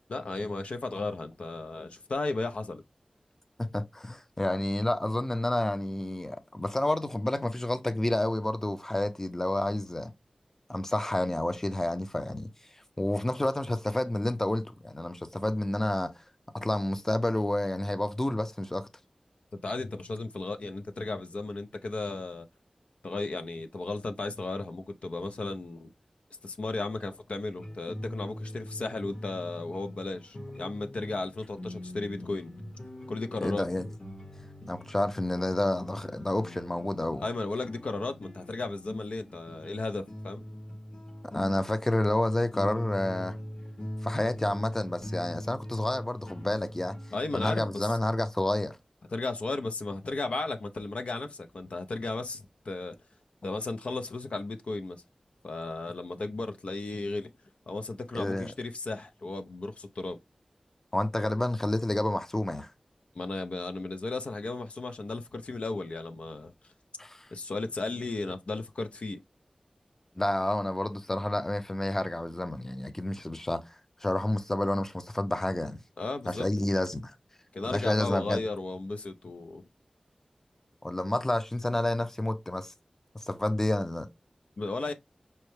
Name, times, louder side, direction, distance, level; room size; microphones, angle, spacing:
voice 1, 0.1-2.8 19.6-22.5 23.0-25.9 26.4-32.5 33.1-33.6 37.2-40.4 47.1-48.0 49.1-53.0 53.4-55.0 55.4-57.3 57.7-60.2 63.1-66.5 67.3-69.2 76.0-76.5 77.5-79.6 84.6-84.9, left 3 dB, 75° left, 0.5 m, -35 dB
voice 2, 3.7-10.1 10.7-12.5 13.0-16.1 16.5-18.9 33.4-33.9 34.7-37.2 41.3-43.4 44.0-47.0 47.3-48.8 58.1-58.5 60.9-62.7 67.0-67.3 70.2-73.6 74.0-75.8 76.3-77.1 77.7-78.4 80.8-82.7 83.2-84.1, left 1 dB, 20° left, 0.5 m, -29 dB
sound 1, 27.6-47.4, left 1 dB, 45° left, 1.1 m, -42 dB
5.5 x 2.1 x 3.1 m
wide cardioid pair, 80°, 2 cm